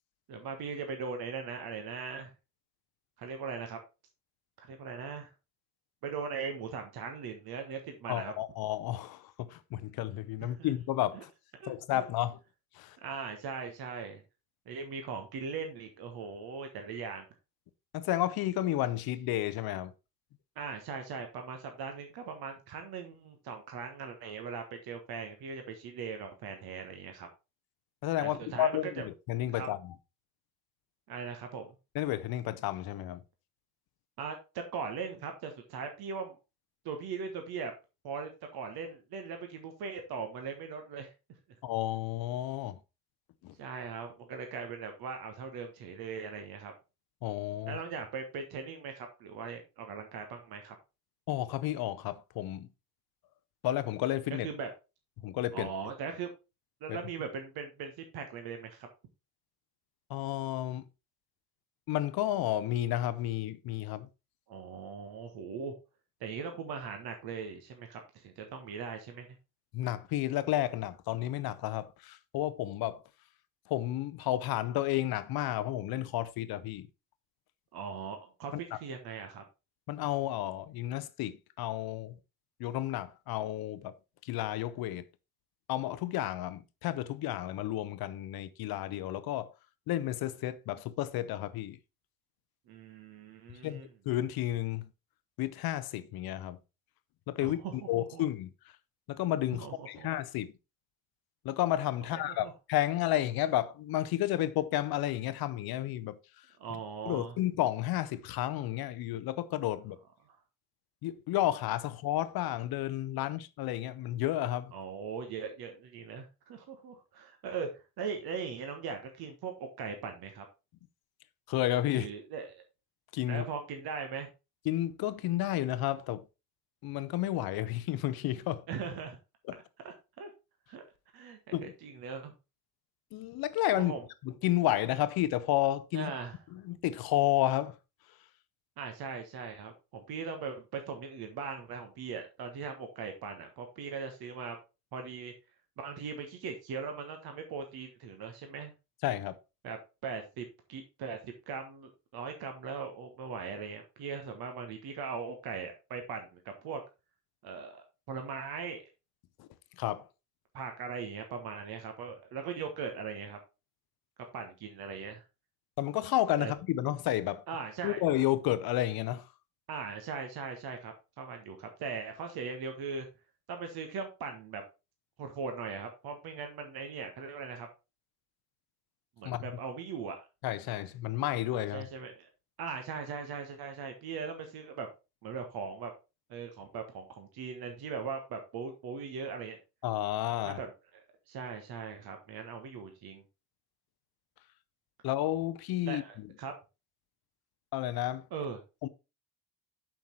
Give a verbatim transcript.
เดี๋ยวมาพี่ก็จะไปโดนไอ้นั่นนะอะไรนะเขาเรียกว่าอะไรนะครับเขาเรียกว่าอะไรนะไปโดนไอ้หมูสามชั้นหรือเนื้อเนื้อติดมันนะครับอ๋อเหมือนกันเลยน้ำจิ้มก็แบบแซ่บเนาะอ่าใช่ใช่แล้วยังมีของกินเล่นอีกโอ้โหแต่ละอย่างนั่นแสดงว่าพี่ก็มีวันชีทเดย์ใช่ไหมครับอ่าใช่ใช่ประมาณสัปดาห์นึงก็ประมาณครั้งหนึ่งสองครั้งอะไรเวลาไปเจอแฟนพี่ก็จะไปชีทเดย์กับแฟนแทนอะไรอย่างเงี้ยครับแสดงว่าสุดท้ายมันก็จะเทรนนิ่งประจำอะไรนะครับผมเล่นเวทเทรนนิ่งประจำใช่ไหมครับอ่าจะก่อนเล่นครับแต่สุดท้ายพี่ว่าตัวพี่ด้วยตัวพี่อ่ะพอแต่ก่อนเล่นเล่นแล้วไปกินบุฟเฟ่ต่อมันเลยไม่ลดเลยอ๋อใช่ครับมันก็เลยกลายเป็นแบบว่าเอาเท่าเดิมเฉยเลยอะไรอย่างเงี้ยครับอ๋อแล้วน้องอยากไปเป็นเทรนนิ่งไหมครับหรือว่าออกกำลังกายบ้างไหมครับออกครับพี่ออกครับผมตอนแรกผมก็เล่นฟิตเนสคือแบบผมก็เลยเปลี่ยนอ๋อแต่ก็คือแล้วมีแบบเป็นเป็นเป็นซิกแพคอะไรเลยไหมครับอ๋อมันก็มีนะครับมีมีครับอ๋อโหแต่นี้ต้องคุมอาหารหนักเลยใช่ไหมครับถึงจะต้องมีได้ใช่ไหมหนักพี่แรกๆหนักตอนนี้ไม่หนักแล้วครับเพราะว่าผมแบบผมเผาผลาญตัวเองหนักมากเพราะผมเล่นคอร์สฟิตอะพี่อ๋อคอร์สฟิตคือยังไงอะครับมันเอาเอ่อยิมนาสติกเอายกน้ำหนักเอาแบบกีฬายกเวทเอามาทุกอย่างอะแทบจะทุกอย่างเลยมารวมกันในกีฬาเดียวแล้วก็เล่นเป็นเซตๆแบบซูเปอร์เซตอะครับพี่อืมเช่นพื้นทีนึงวิดห้าสิบอย่างเงี้ยครับแล้วไปวิ่งโลครึ่งแล้วก็มาดึงข้อไปห้าสิบแล้วก็มาทำท่าแบบแทงอะไรอย่างเงี้ยแบบบางทีก็จะเป็นโปรแกรมอะไรอย่างเงี้ยทำอย่างเงี้ยพี่แบบกระโดดขึ้นกล่องห้าสิบครั้งอย่างเงี้ยอยู่แล้วก็กระโดดแบบย่อขาสควอตบ้างเดินลันช์อะไรเงี้ยมันเยอะครับโอ้เยอะเยอะจริงนะเออแล้วแล้วอย่างเงี้ยน้องอยากก็กินพวกอกไก่ปั่นไหมครับเคยครับพี่กินแล้วพอกินได้ไหมกินก็กินได้อยู่นะครับแต่มันก็ไม่ไหวพี่บางทีก็จริงเนอะแรกๆมันกินไหวนะครับพี่แต่พอกินติดคอครับอ่าใช่ใช่ครับของพี่ต้องไปไปผสมอย่างอื่นบ้างนะของพี่อ่ะตอนที่ทำอกไก่ปั่นอ่ะเพราะพี่ก็จะซื้อมาพอดีบางทีไปขี้เกียจเคี้ยวแล้วมันต้องทำให้โปรตีนถึงเนอะใช่ไหมใช่ครับแบบแปดสิบกิแปดสิบกรัมร้อยกรัมแล้วโอ้ไม่ไหวอะไรเงี้ยพี่ก็ส่วนมากบางทีพี่ก็เอาอกไก่ไปปั่นกับพวกเอ่อผลไม้ครับผักอะไรอย่างเงี้ยประมาณนี้ครับแล้วก็โยเกิร์ตอะไรเงี้ยครับก็ปั่นกินอะไรเงี้ยแต่มันก็เข้ากันนะครับพี่มันต้องใส่แบบอ่าใช่โยเกิร์ตอะไรอย่างเงี้ยนะอ่าใช่ใช่ใช่ครับเข้ากันอยู่ครับแต่ข้อเสียอย่างเดียวคือต้องไปซื้อเครื่องปั่นแบบโหดๆหน่อยครับเพราะไม่งั้นมันไอเนี่ยเขาเรียกว่าอะไรนะครับเหมือนแบบเอาไม่อยู่อ่ะใช่ใช่มันไหม้ด้วยครับใช่ใช่ไหมอ่าใช่ใช่ใช่ใช่ใช่พี่ต้องไปซื้อแบบเหมือนแบบของแบบเออของแบบของของจีนนั่นที่แบบว่าแบบโป๊โป๊เยอะอะไรเงี้ยอ๋อแบบใช่ใช่ครับไม่งั้นเอาไม่อยู่จริงแล้วพี่ครับอะไรนะเออผม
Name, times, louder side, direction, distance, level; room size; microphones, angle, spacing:
voice 1, 0.3-2.3 3.2-3.8 4.6-5.3 6.0-8.3 10.4-10.7 11.1-11.2 11.6-12.1 13.0-14.2 14.7-17.2 20.5-27.3 28.2-29.0 29.5-29.7 31.1-31.7 34.2-36.4 36.8-37.7 38.0-41.1 43.6-46.7 47.7-50.7 54.4-54.7 55.5-56.3 56.8-58.9 64.5-65.7 66.2-69.3 77.7-79.4 92.7-93.9 97.4-98.2 99.6-100.1 102.1-102.5 106.6-107.3 114.7-117.7 118.0-120.4 121.9-122.6 123.3-124.3 128.7-129.2 129.8-130.3 130.7-130.8 131.1-132.3 133.8-134.0 135.9-136.3 138.8-144.6 144.9-145.3 145.8-148.7 149.6-149.8 150.0-156.8 157.4-158.8 160.5-163.4 164.3-165.2 166.4-166.5 167.5-168.0 169.7-173.1 173.5-174.6 175.2-177.7 179.2-180.2 181.7-182.3 182.6-184.9 185.2-185.9 186.3-189.6 190.4-193.2 195.9-196.5 198.3-198.6, right 5 dB, 50° right, 1.5 m, -40 dB
voice 2, 8.1-11.3 11.7-12.4 12.7-13.0 17.9-19.9 28.0-29.9 31.9-33.2 41.6-42.8 43.4-43.5 47.2-47.8 51.3-52.7 53.6-54.5 55.2-55.7 56.9-57.0 60.1-60.8 61.9-64.1 69.7-73.0 73.7-76.9 79.9-82.2 82.6-83.9 84.2-85.0 85.7-89.5 89.9-91.8 93.6-94.9 95.4-96.6 97.3-98.5 99.1-100.5 101.4-106.2 107.1-110.0 111.0-114.7 121.5-122.1 123.1-123.4 124.7-126.3 126.8-128.6 129.5-129.6 131.5-131.7 133.1-133.9 134.2-136.1 136.5-137.7 149.0-149.4 159.4-159.5 159.8-160.1 165.8-167.4 167.8-169.3 179.2-179.6 180.4-181.9 189.8-190.6 195.0-196.0 197.7-198.2 198.8-198.9, left 14 dB, 50° left, 0.9 m, -31 dB
8.8 x 5.9 x 4.2 m
figure-of-eight pair, 45°, 47 cm